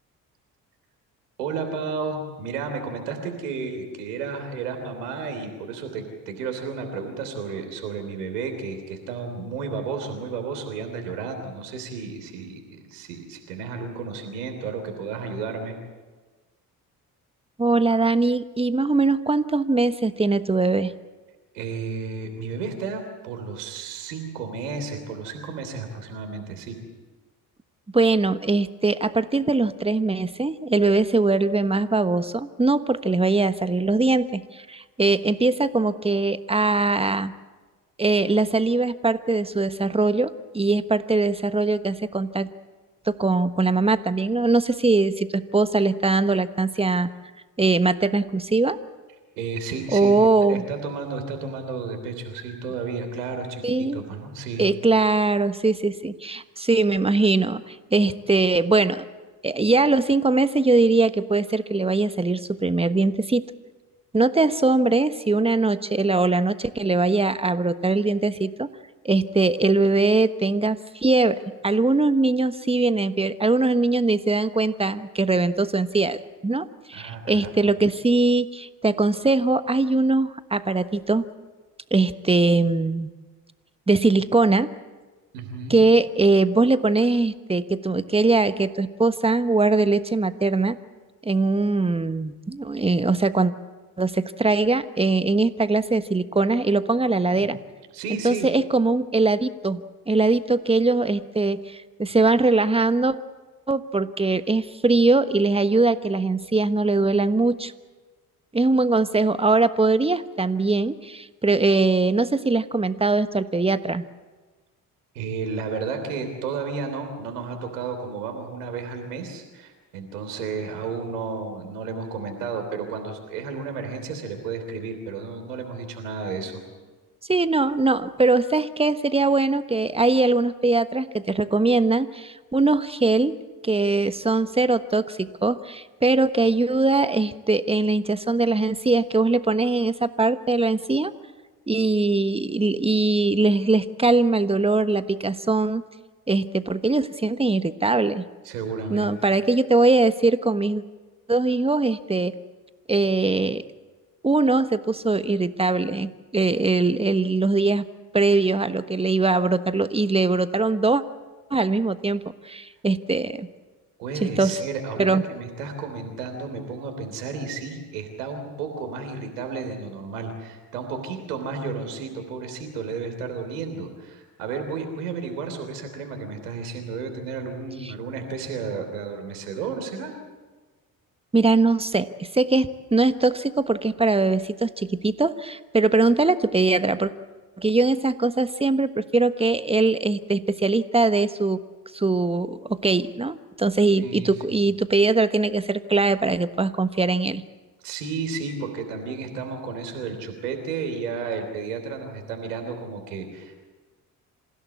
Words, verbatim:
Hola Pau, mira, me comentaste que, que eras, eras mamá y por eso te, te quiero hacer una pregunta sobre, sobre mi bebé que, que está muy baboso, muy baboso y anda llorando. No sé si, si, si, si tenés algún conocimiento, algo que puedas ayudarme. Hola Dani, ¿y más o menos cuántos meses tiene tu bebé? Eh, mi bebé está por los cinco meses, por los cinco meses aproximadamente, sí. Bueno, este, a partir de los tres meses, el bebé se vuelve más baboso, no porque les vaya a salir los dientes. Eh, empieza como que a, eh, la saliva es parte de su desarrollo y es parte del desarrollo que hace contacto con, con la mamá también. No, no sé si, si tu esposa le está dando lactancia eh, materna exclusiva Eh, sí, sí, está, está o... tomando, está tomando de pecho, sí, todavía, claro, es chiquitito, pues, Sí, ¿no? Sí. eh, claro, sí, sí, sí, sí, me imagino. Este, bueno, eh, ya a los cinco meses yo diría que puede ser que le vaya a salir su primer dientecito. No te asombres si una noche la, o la noche que le vaya a brotar el dientecito, este, el bebé tenga fiebre. Algunos niños sí vienen fiebre, algunos niños ni se dan cuenta que reventó su encía, ¿no? Ah, Este, lo caramba. que sí te aconsejo, hay unos aparatitos, este de silicona Ujú. que eh, vos le pones este, que tu, que ella, que tu esposa guarde leche materna en un, eh, o sea, cuando se extraiga eh, en esta clase de silicona y lo ponga a la heladera. Sí, Entonces es sí. como un heladito, heladito que ellos este, se van relajando porque es frío y les ayuda a que las encías no le duelan mucho. Es un buen consejo. Ahora podrías también, pre- eh, no sé si le has comentado esto al pediatra. Eh, la verdad que todavía no, no nos ha tocado como vamos una vez al mes, entonces aún no, no le hemos comentado, pero cuando es alguna emergencia se le puede escribir, pero no, no le hemos dicho nada de eso. Sí, no, no, pero ¿sabes qué? Sería bueno que hay algunos pediatras que te recomiendan unos gel que son cero tóxicos, pero que ayuda este, en la hinchazón de las encías, que vos le pones en esa parte de la encía y, y les, les calma el dolor, la picazón, este, porque ellos se sienten irritables. No, Seguramente. ¿para qué yo te voy a decir con mis dos hijos? Este, eh, uno se puso irritable eh, el- el- los días previos a lo que le iba a brotarlo y le brotaron dos al mismo tiempo. Este, Puede chistoso, ser, ahorita que me pero estás comentando, me pongo a pensar y sí, está un poco más irritable de lo normal, está un poquito más lloroncito, pobrecito, le debe estar doliendo. A ver, voy, voy a averiguar sobre esa crema que me estás diciendo, debe tener algún, alguna especie de, de adormecedor, ¿será? mira, no sé, sé que es- no es tóxico porque es para bebecitos chiquititos, pero pregúntale a tu pediatra, porque yo en esas cosas siempre prefiero que el este, especialista dé su, su ok, ¿no? Entonces, y, y Sí, tu, sí. y tu pediatra tiene que ser clave para que puedas confiar en él. Sí, sí, porque también estamos con eso del chupete y ya el pediatra nos está mirando como que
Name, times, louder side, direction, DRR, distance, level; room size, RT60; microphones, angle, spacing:
voice 1, 1.4-15.8 21.5-26.8 49.4-50.2 50.5-54.7 76.9-77.5 85.3-85.8 97.2-97.4 97.9-98.5 115.1-126.6 148.4-149.1 164.0-180.1 193.9-194.3 197.8-203.7, right 5 dB, 80° right, 5 dB, 3.4 m, -32 dB
voice 2, 17.6-20.9 27.9-37.3 38.0-42.5 43.1-47.1 47.6-48.8 49.9-50.6 53.6-54.0 54.6-59.0 59.4-63.4 64.1-68.7 69.0-81.2 81.9-83.1 83.9-84.7 85.7-90.8 91.2-93.5 94.0-97.6 98.2-99.8 100.1-103.2 103.7-107.7 108.5-114.0 127.3-133.3 133.6-141.1 141.7-145.8 146.3-148.2 148.9-150.8 151.3-152.3 152.9-153.6 154.2-157.8 158.1-161.0 161.5-163.5 164.2-164.6 165.0-165.2 181.3-187.1 187.6-191.6 191.9-197.4, right 3 dB, 15° right, 13 dB, 1.2 m, -21 dB
27.0 x 16.5 x 8.3 m, 1.3 s
figure-of-eight pair, 45°, 46 cm